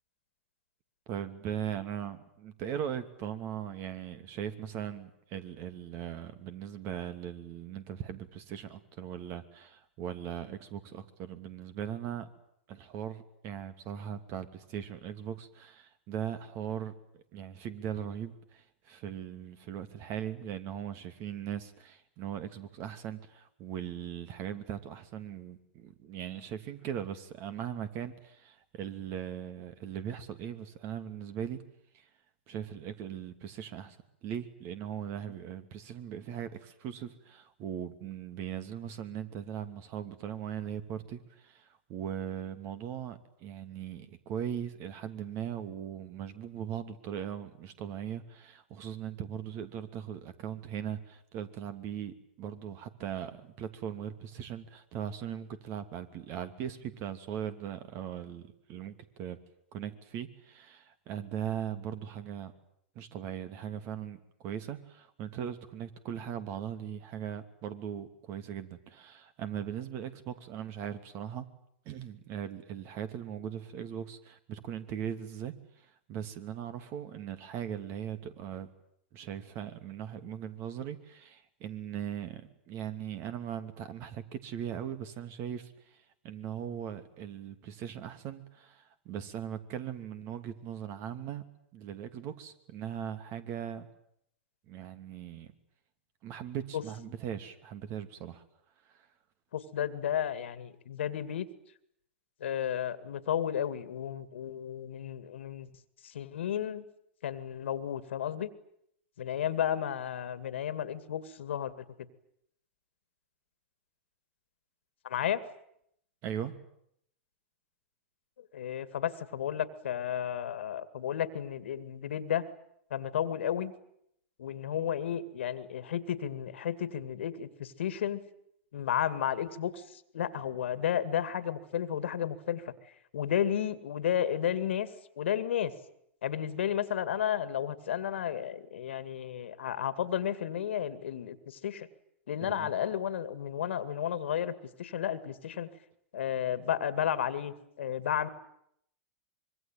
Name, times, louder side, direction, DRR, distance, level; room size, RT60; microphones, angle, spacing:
voice 1, 1.1-12.3 12.7-31.6 31.9-32.1 32.5-34.0 34.2-58.4 58.7-59.4 59.7-62.5 62.9-71.5 71.8-78.7 79.1-91.4 91.7-93.9 94.7-95.5 96.2-98.4 98.9-99.0 116.2-116.5 142.4-142.7, right 9 dB, 45° right, 10 dB, 2.8 m, -39 dB
voice 2, 99.5-101.5 102.4-105.7 106.0-106.8 107.2-108.5 109.2-111.7 115.0-115.4 118.4-122.4 122.9-123.7 124.4-128.2 128.7-132.7 133.1-134.9 135.2-135.7 136.2-141.9 142.3-145.7 146.1-148.3, left 9 dB, 75° left, 13 dB, 2.2 m, -32 dB
25.5 x 23.0 x 9.1 m, 0.72 s
hypercardioid pair, 115°, 6 cm